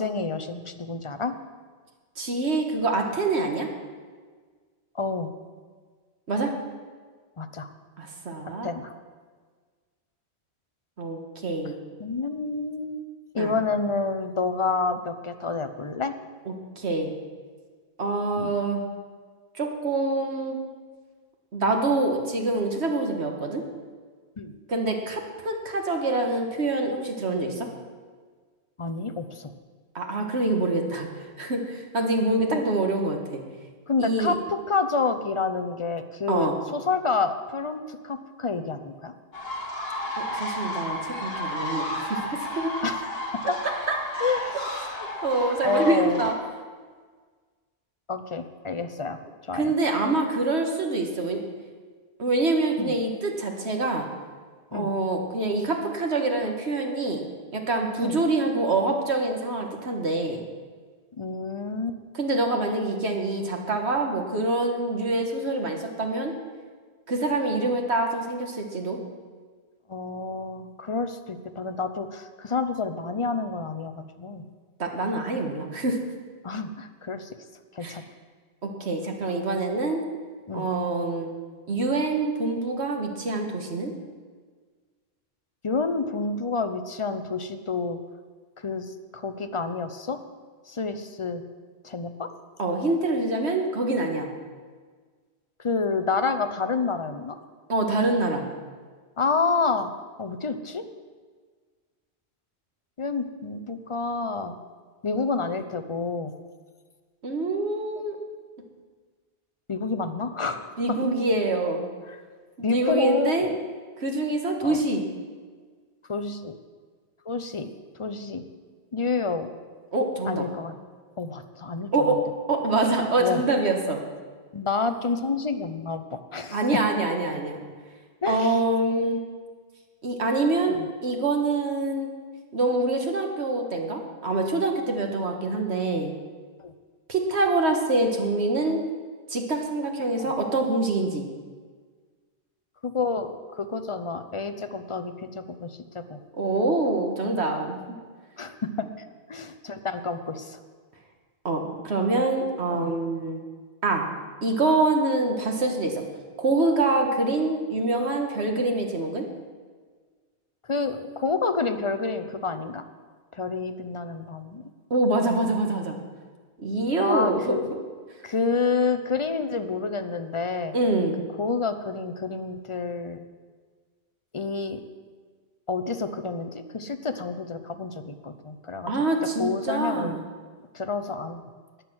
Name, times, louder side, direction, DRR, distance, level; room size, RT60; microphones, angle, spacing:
voice 1, 0.0-1.3 4.9-5.3 7.4-7.7 8.6-8.9 12.0-13.0 13.3-16.1 18.4-18.5 24.4-24.5 28.8-29.5 32.4-32.6 33.9-39.1 42.8-43.6 44.2-44.9 45.6-46.3 48.1-49.7 52.8-52.9 54.7-54.9 58.0-58.2 61.2-62.0 69.9-74.4 76.4-77.3 77.7-78.0 80.5-80.7 85.6-88.0 88.6-88.9 89.1-90.2 90.7-91.4 91.8-92.3 95.6-97.4 99.2-99.9 100.2-100.8 103.0-104.6 105.0-106.3 109.7-110.7 112.6-113.6 114.6-114.8 116.1-116.6 117.3-117.7 118.0-118.4 118.9-119.5 120.2-120.7 121.2-122.1 123.2-123.4 124.5-126.6 128.2-128.6 130.7-130.9 136.6-136.7 140.2-140.3 142.8-146.2 148.4-148.9 149.3-150.6 152.7-152.9 160.7-162.8 163.3-164.6 167.0-167.7 168.2-170.7 171.4-173.2 174.3-174.8 175.7-178.9 179.4-180.1 180.7-181.4, left 4 dB, 35° left, 9 dB, 0.7 m, -29 dB
voice 2, 2.2-3.7 6.3-6.5 8.0-8.7 11.0-11.8 13.4-13.6 16.5-17.1 18.0-18.8 19.5-20.6 21.5-23.6 24.7-27.7 30.0-33.4 34.0-34.3 36.3-36.6 40.2-42.2 42.6-42.8 43.9-44.0 45.2-46.3 49.5-51.4 52.2-54.1 54.7-57.2 57.5-60.4 62.1-66.4 67.1-69.0 74.8-76.0 77.8-78.0 78.6-80.0 80.5-81.3 81.7-83.9 92.6-94.3 97.7-98.5 107.2-108.2 110.8-111.8 112.6-113.5 114.0-115.0 119.9-120.5 121.9-122.2 122.5-124.0 126.5-127.6 128.3-129.2 130.0-132.1 132.5-136.1 137.1-138.8 139.3-141.2 146.4-147.8 151.4-153.4 153.8-154.1 154.4-156.0 156.4-159.3 164.9-166.0 166.6-167.6 170.7-171.2 178.9-180.2, right 2 dB, 80° right, 3 dB, 1.9 m, -25 dB
Flying Cranes, 39.3-46.3, left 1 dB, 65° left, 2.1 m, -32 dB
14.5 x 9.5 x 6.3 m, 1.5 s
omnidirectional pair, 1.1 m